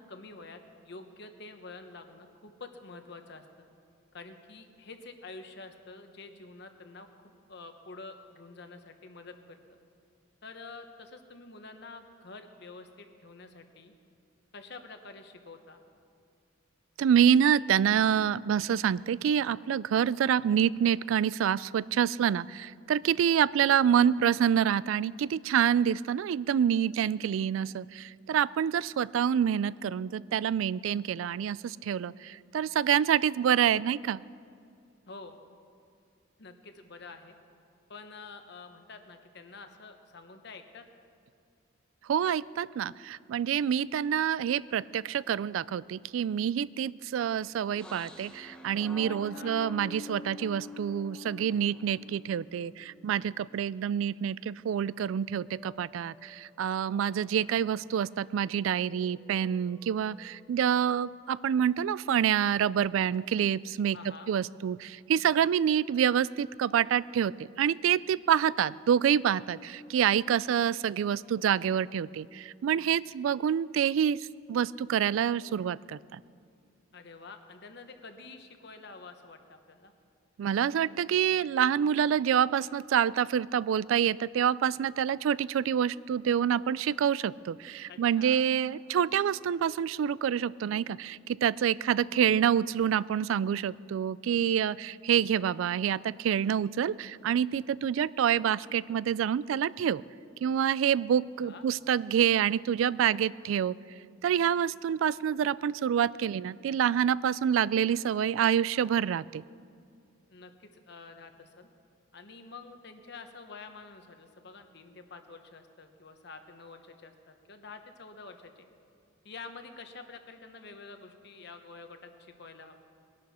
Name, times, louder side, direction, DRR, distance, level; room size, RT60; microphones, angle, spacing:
voice 1, 0.0-3.7 4.1-7.1 7.5-9.8 10.4-13.9 14.5-15.8 35.1-35.4 36.4-37.4 37.9-40.8 49.1-49.6 63.9-64.3 76.9-79.9 87.9-88.4 92.1-92.5 101.4-101.6 110.3-111.7 112.1-118.7 119.2-122.7, left 3 dB, 60° left, 7 dB, 1.1 m, -48 dB
voice 2, 17.0-34.2 42.1-64.0 64.3-76.2 80.4-100.0 100.4-103.8 104.2-109.4, right 9 dB, 85° right, 21 dB, 0.3 m, -27 dB
sound 1, 47.8-53.7 54.1-58.4 58.6-61.2, left 2 dB, 5° left, 1.0 m, -49 dB
21.0 x 11.5 x 4.3 m, 2.3 s
head